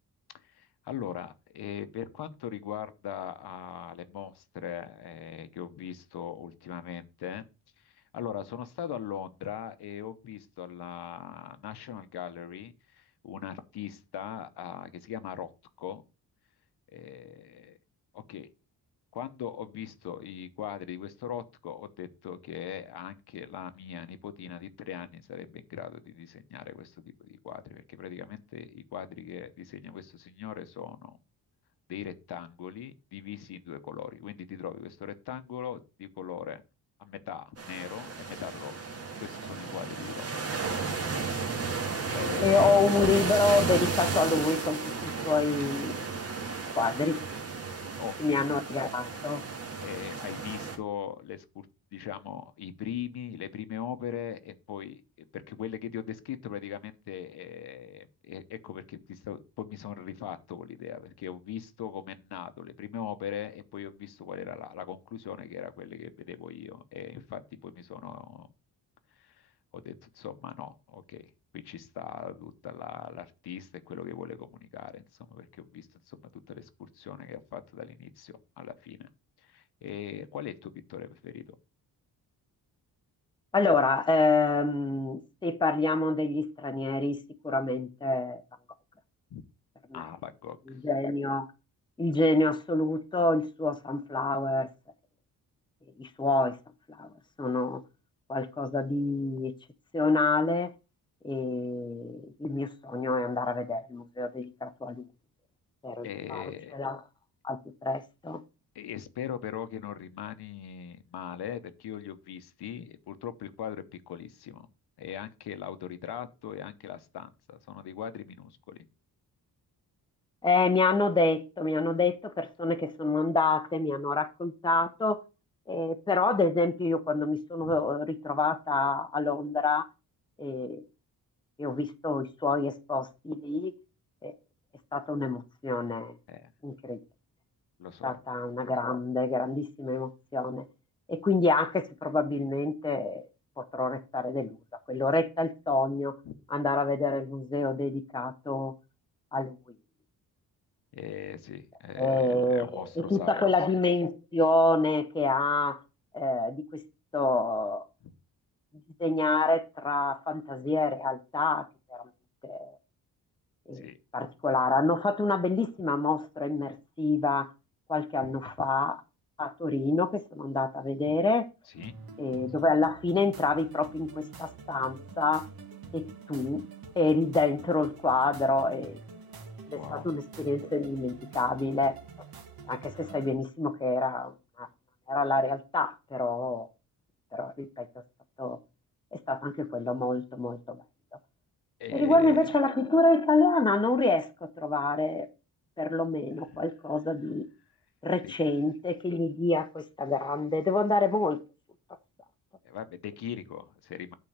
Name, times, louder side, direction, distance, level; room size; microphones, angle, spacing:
voice 1, 0.5-7.4 7.8-15.5 15.8-16.0 16.9-17.8 18.1-18.5 19.1-31.2 31.9-36.6 37.0-38.7 39.2-40.6 41.2-42.7 48.0-48.5 49.8-51.7 51.9-55.0 55.3-68.5 69.2-71.3 71.5-76.2 76.5-79.1 79.4-81.5 89.3-89.4 89.9-90.6 106.0-106.7 108.7-114.7 115.0-118.8 127.6-127.7 136.3-136.5 137.8-138.2 146.2-146.3 150.9-153.8 158.0-158.1 163.7-164.0 171.1-171.2 171.7-171.9 179.7-180.2 191.8-192.5 196.5-196.6 198.2-198.3 202.6-204.1, left 10 dB, 80° left, 0.9 m, -40 dB
sound 1, 37.6-50.8, right 4 dB, 40° right, 1.7 m, -33 dB
voice 2, 42.4-45.9 46.8-47.2 48.2-49.4 83.5-87.2 87.4-88.4 89.9-90.1 90.7-91.5 92.0-94.7 96.0-96.6 97.0-97.1 97.4-97.8 98.3-99.5 99.9-100.7 101.2-105.0 105.8-106.4 106.7-107.0 107.4-108.4 120.4-125.2 125.7-129.9 130.4-130.8 131.6-133.7 134.2-134.3 134.9-136.1 136.6-137.0 138.0-140.6 141.1-143.3 143.6-144.5 144.9-146.1 146.5-148.7 149.3-149.6 152.0-152.7 153.0-155.8 156.1-156.8 157.1-157.8 159.0-162.0 162.4-162.8 163.7-163.9 164.1-167.5 167.9-169.0 169.4-171.5 172.2-175.5 175.9-176.6 177.0-179.0 179.7-182.0 182.7-184.7 185.1-186.7 187.3-187.9 188.4-188.6 189.1-190.8 191.9-195.3 195.8-197.5 198.0-201.4, left 3 dB, 10° left, 0.7 m, -27 dB
sound 2, 171.8-183.3, right 4 dB, 65° right, 1.7 m, -47 dB
8.8 x 3.8 x 6.5 m
wide cardioid pair, 130°, 39 cm